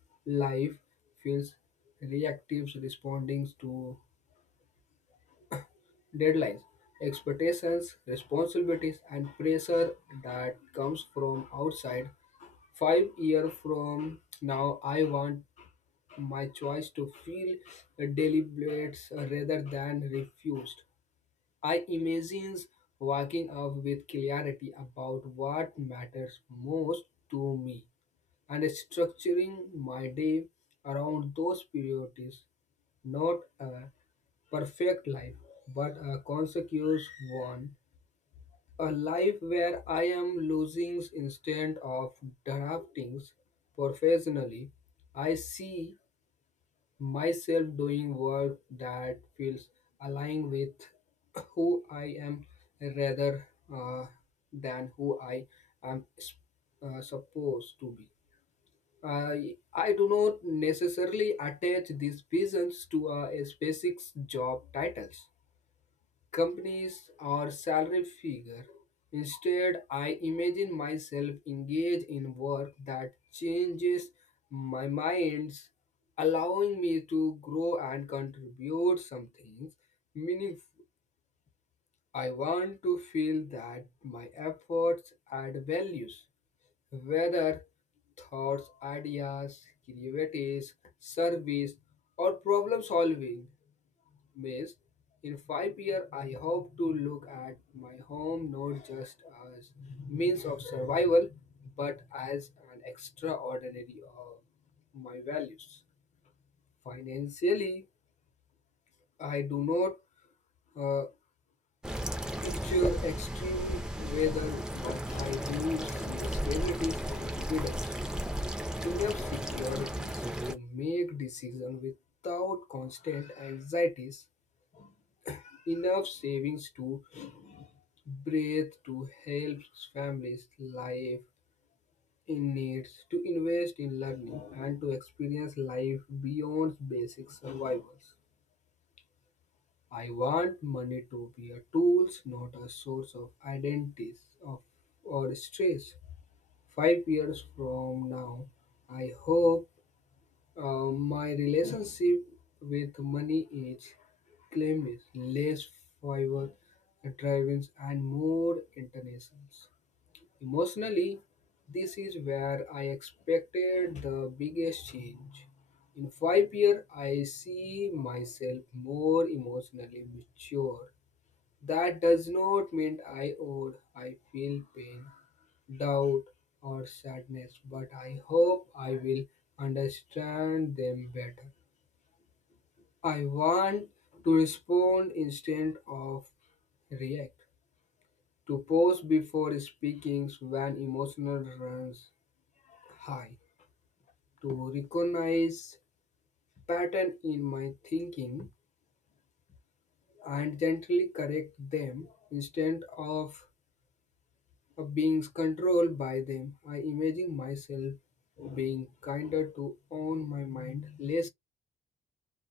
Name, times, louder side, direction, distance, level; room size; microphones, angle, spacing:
voice 1, 0.3-0.8 1.2-1.5 2.0-4.0 5.5-5.7 6.1-6.7 7.0-12.1 12.4-14.2 14.4-15.7 16.1-20.7 21.6-22.7 23.0-27.0 27.3-27.8 28.5-30.5 30.8-32.4 33.0-33.9 34.5-37.7 38.8-43.3 43.8-44.7 45.1-45.9 47.0-49.7 50.0-50.9 51.3-52.5 52.8-54.1 54.5-55.4 55.8-56.3 56.8-58.1 59.0-65.3 66.3-68.7 69.1-74.1 74.5-75.7 76.2-79.7 80.1-80.6 82.1-85.0 85.3-86.2 86.9-87.6 88.2-90.7 91.0-91.7 92.2-93.5 94.4-94.7 95.2-104.4 104.9-105.8 106.9-107.8 109.2-110.0 110.8-111.1 112.4-117.9 118.8-121.9 122.2-124.2 124.7-124.9 125.3-127.7 128.1-131.2 132.3-138.1 139.9-144.1 144.4-144.6 145.0-145.9 146.8-148.5 148.9-149.6 150.6-152.4 152.6-153.9 154.5-155.7 156.0-156.5 157.0-159.7 160.4-161.2 161.7-165.4 166.0-170.8 171.6-175.2 175.7-176.2 176.6-179.2 179.6-181.5 183.0-183.9 184.2-186.2 186.9-187.3 188.5-192.1 192.7-193.3 194.4-195.8 196.7-198.5 200.2-203.4 204.8-208.0 208.4-211.3, left 3 dB, 45° left, 0.7 m, -32 dB
sound 1, 111.8-120.5, equal, 5° right, 0.4 m, -35 dB
2.2 x 2.2 x 2.7 m
cardioid pair, 135°, 17 cm